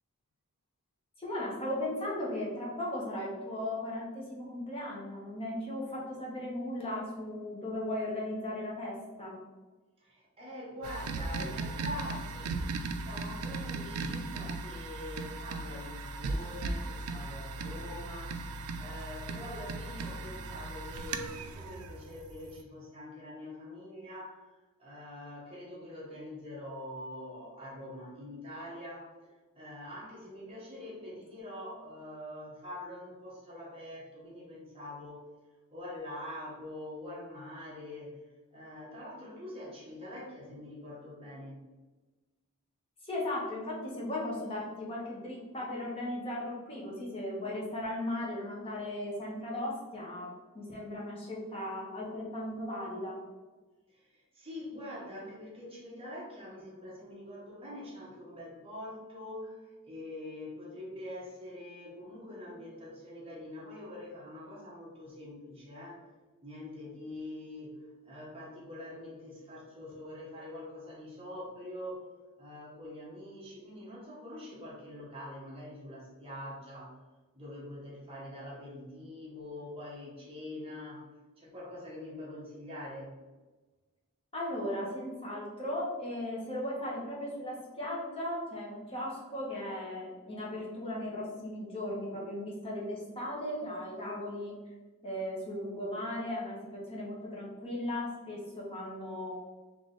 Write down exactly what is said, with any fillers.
Simona, stavo pensando che tra poco sarà il tuo quarantesimo compleanno, non mi hai più fatto sapere nulla su dove vuoi organizzare la festa. Eh, guarda, in realtà stiamo ancora in uscita se farlo a Livorno, se farlo a Roma, eh, però alla fine ho pensato che siccome piacerebbe che ci fosse anche la mia famiglia, eh, credo che lo organizzerò a Roma, in Italia. Eh, anche se mi piacerebbe, ti dirò, eh, farlo in un posto all'aperto, quindi pensavo o al lago o al mare. Eh, tra l'altro tu sei a Civitavecchia, se mi ricordo bene. Sì, esatto, infatti se vuoi posso darti qualche dritta per organizzarlo qui, così se vuoi restare al mare e non andare sempre ad Ostia, mi sembra una scelta altrettanto valida. Sì, guarda, anche perché Civitavecchia mi sembra, se mi ricordo bene, c'è anche un bel porto e potrebbe essere comunque un'ambientazione carina. Poi io vorrei fare una cosa molto semplice, eh? Niente di eh, particolarmente sfarzoso, vorrei fare qualcosa di sobrio eh, con gli amici. Quindi non so, conosci qualche locale magari sulla spiaggia dove poter fare dall'aperitivo, poi cena? C'è qualcosa che mi puoi consigliare? Allora, senz'altro, e se lo vuoi fare proprio sulla spiaggia, c'è un chiosco che è in apertura nei prossimi giorni, proprio in vista dell'estate, che ha i tavoli eh, sul lungomare, è una situazione molto tranquilla, spesso fanno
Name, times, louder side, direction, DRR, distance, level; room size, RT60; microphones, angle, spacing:
voice 1, 1.2-9.4 43.0-53.2 84.3-94.5 95.0-99.3, left 1 dB, 25° left, -4 dB, 1.0 m, -37 dB
voice 2, 10.0-12.8 13.0-29.1 29.5-35.3 35.7-38.2 38.5-41.6 53.9-66.1 66.4-72.1 72.4-77.0 77.3-81.1 81.4-83.1, left 1 dB, 25° right, -4 dB, 1.1 m, -44 dB
sound 1, 10.8-22.6, right 3 dB, 85° right, 0.4 m, -37 dB
3.6 x 3.3 x 3.9 m, 1.2 s
head